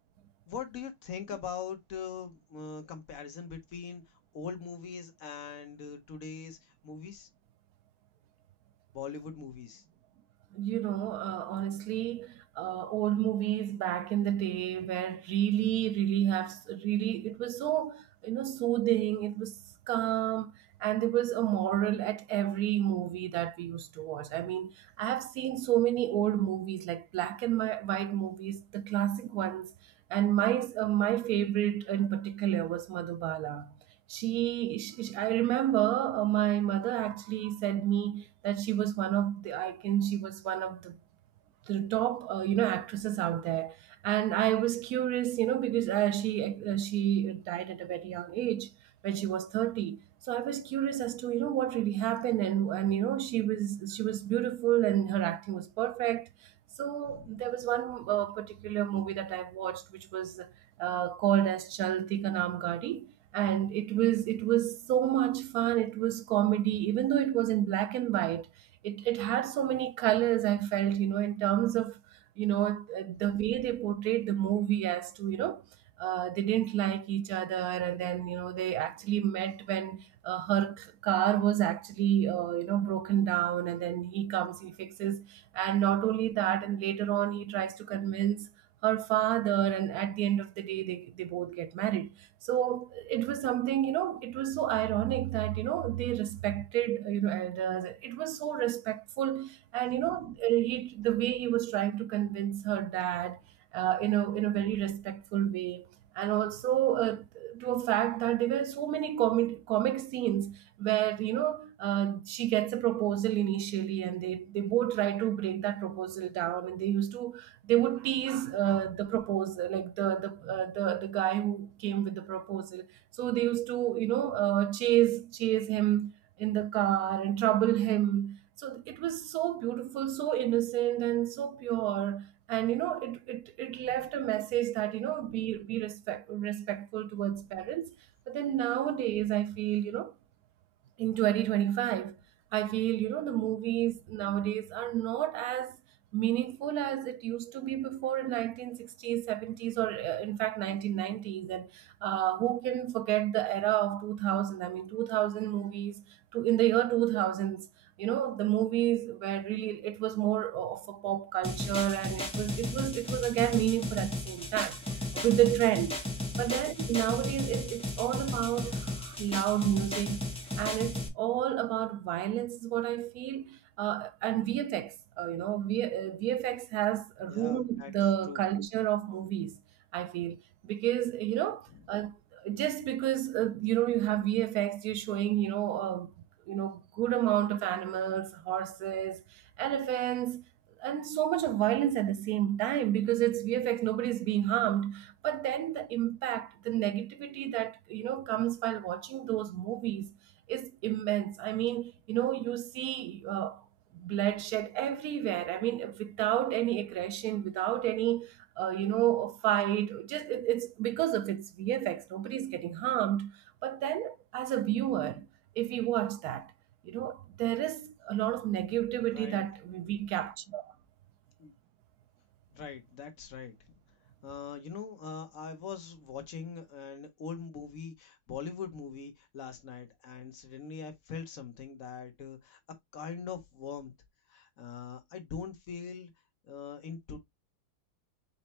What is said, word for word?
What do you think about uh, uh, comparison between old movies and uh, today's movies, Bollywood movies? You know, uh, honestly, uh, old movies back in the day were really, really have s- really. It was so, you know, soothing. It was calm, and there was a moral at every movie that we used to watch. I mean, I have seen so many old movies, like black and mi- white movies, the classic ones, and my uh, my favorite in particular was Madhubala. She, she I remember uh, my mother actually said me that she was one of the icons. She was one of the the top uh, you know actresses out there, and I was curious, you know because uh, she uh, she died at a very young age when she was thirty. So I was curious as to, you know what really happened, and and you know she was she was beautiful and her acting was perfect. So there was one uh, particular movie that I watched, which was uh, called as Chalti Ka Naam Gadi, and it was it was so much fun. It was comedy, even though it was in black and white. It, it had so many colors. I felt, you know in terms of, you know uh, the way they portrayed the movie, as to, you know uh, they didn't like each other, and then, you know they actually met when uh, her c- car was actually, uh, you know broken down, and then he comes, he fixes. And not only that, and later on he tries to convince her father, and at the end of the day they, they both get married. So it was something, you know it was so ironic that, you know they respected, uh, you know elders. It was so respectful. And, you know uh, he the way he was trying to convince her dad, uh, in a in a very respectful way. And also, uh, to a fact that there were so many comic comic scenes where, you know uh, she gets a proposal initially, and they they both try to break that proposal down, and they used to they would tease uh, the proposal, like the the, uh, the the guy who came with the proposal. So they used to, you know uh, chase chase him in the car and trouble him. So it was so beautiful, so innocent, and so pure. And, you know it, it, it left a message that, you know be be respect respectful towards parents. But then nowadays I feel, you know in twenty twenty-five, I feel, you know the movies nowadays are not as meaningful as it used to be before, in nineteen sixties, seventies, or uh, in fact nineteen nineties. And uh, who can forget the era of two thousand? I mean, two thousand movies, to in the year two thousands, you know the movies were really, it was more of a pop culture, and it was it was it was again meaningful at the same time with the trend. But then nowadays, it, it's all about loud music, and it's all about violence, is what I feel. Uh, and V F X, uh, you know v- uh, V F X has Yeah, ruined that's the true. culture of movies, I feel. Because, you know uh, just because, uh, you know you have V F X, you're showing, you know uh, you know good amount of animals, horses, elephants, and so much of violence at the same time, because it's V F X, nobody's being harmed. But then the impact, the negativity that, you know comes while watching those movies is immense. I mean, you know you see uh, bloodshed everywhere. I mean, without any aggression, without any uh, you know fight. Just it, it's because of its V F X, nobody's getting harmed. But then, as a viewer, if we watch that, you know there is a lot of negativity Right, that we we capture. right, that's right. Uh, you know, uh, I was watching an old movie, Bollywood movie last night, and suddenly I felt something that uh, a kind of warmth uh, I don't feel uh, in to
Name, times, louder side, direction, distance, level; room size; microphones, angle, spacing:
voice 1, 0.5-4.0 4.3-7.3 8.9-9.8 57.0-57.4 73.2-73.4 99.9-100.1 133.9-134.0 135.2-135.5 166.4-166.8 177.2-177.9 178.3-178.4 219.1-219.5 221.4-221.5 222.5-223.8 224.2-232.6 232.9-233.9 234.3-236.1 236.5-237.2, left 6 dB, 55° left, 1.1 m, -42 dB
voice 2, 10.5-19.6 19.9-20.5 20.8-29.7 30.1-33.8 34.1-41.0 41.7-48.7 49.0-56.3 56.8-60.5 60.8-68.5 68.8-72.0 72.4-75.6 76.0-88.5 88.8-92.1 92.4-103.4 103.7-105.9 106.1-122.9 123.2-126.1 126.4-138.0 138.3-140.1 141.0-142.2 142.5-145.8 146.1-156.0 156.3-157.7 158.0-166.0 166.3-170.2 170.6-179.6 179.9-186.1 186.5-190.4 190.8-200.1 200.5-203.6 203.9-213.3 213.6-215.3 215.6-216.5 216.8-220.7, right 12 dB, 70° right, 0.9 m, -30 dB
sound 1, 161.4-171.1, left 2 dB, 5° left, 0.6 m, -35 dB
4.3 x 2.5 x 4.2 m
omnidirectional pair, 2.0 m